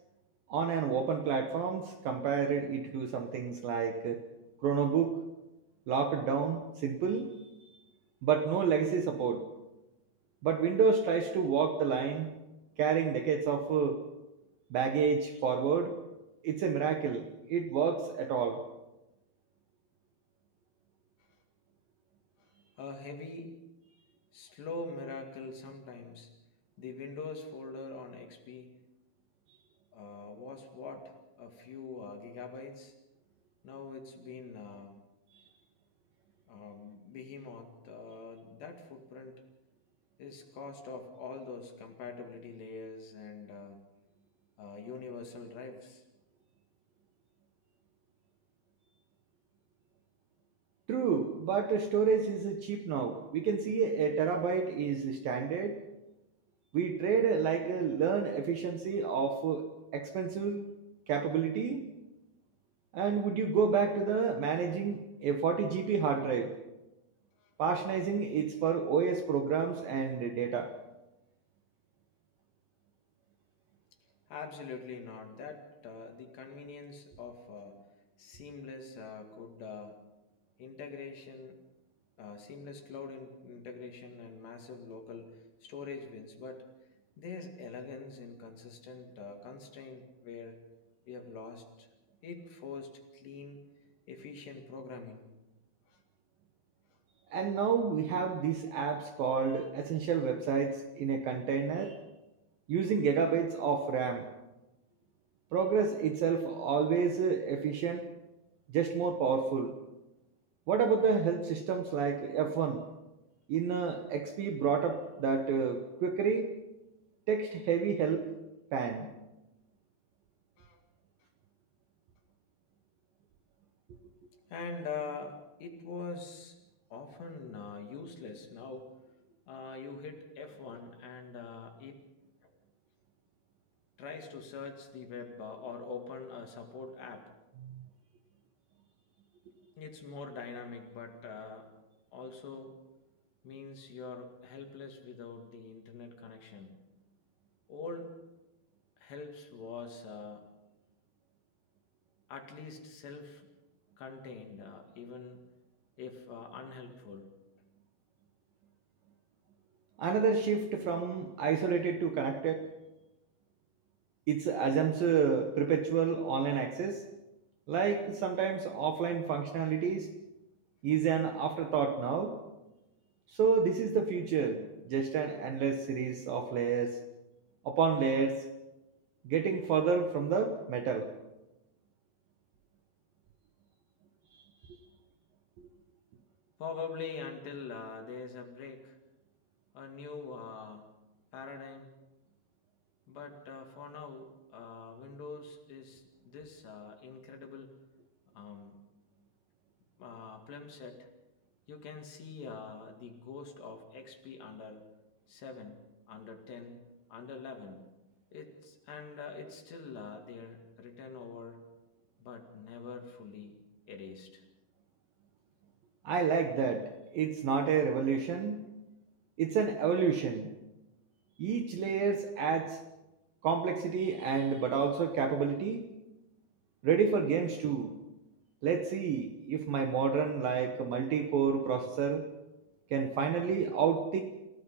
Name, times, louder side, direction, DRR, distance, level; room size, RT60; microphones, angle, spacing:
voice 1, 0.5-4.2 4.6-5.1 5.9-7.3 8.2-9.4 10.4-12.3 12.8-14.0 14.7-15.9 16.4-18.6 35.3-35.4 50.9-55.8 56.7-59.6 59.9-60.7 61.1-61.8 62.9-66.5 67.6-70.7 97.3-102.0 102.7-104.3 105.5-108.0 108.7-109.7 110.7-112.8 113.5-116.5 117.3-118.2 118.7-119.1 137.7-137.8 160.0-162.7 164.3-167.0 167.7-170.1 170.8-172.4 173.3-177.0 177.6-178.4 179.2-181.1 184.3-184.4 216.0-218.7 219.4-220.5 221.4-222.8 223.4-225.9 226.8-228.0 228.6-232.2 232.9-234.2, right 6 dB, 70° right, 5 dB, 2.3 m, -30 dB
voice 2, 22.8-23.5 24.3-26.3 26.8-28.7 29.9-32.9 33.6-35.0 36.5-39.4 40.2-43.8 44.6-46.0 67.4-67.5 74.3-77.8 78.2-80.0 80.6-81.6 82.2-86.6 87.2-90.6 91.1-91.9 92.2-93.6 94.1-95.3 95.9-96.0 120.6-120.8 124.5-126.6 126.9-128.9 129.2-132.0 132.4-132.5 134.0-137.3 139.8-141.7 142.1-142.7 143.4-146.8 147.7-148.1 149.0-150.5 152.3-153.5 154.0-155.4 156.0-157.3 186.6-189.0 189.7-190.9 191.3-191.9 193.1-197.7 198.3-198.8 200.0-201.1 201.7-204.8 205.3-206.8 207.1-207.8 208.3-211.6 212.2-213.6 213.9-214.4, left 4 dB, 65° left, 4 dB, 4.3 m, -44 dB
29.0 x 16.5 x 5.7 m, 0.97 s
omnidirectional pair, 5.4 m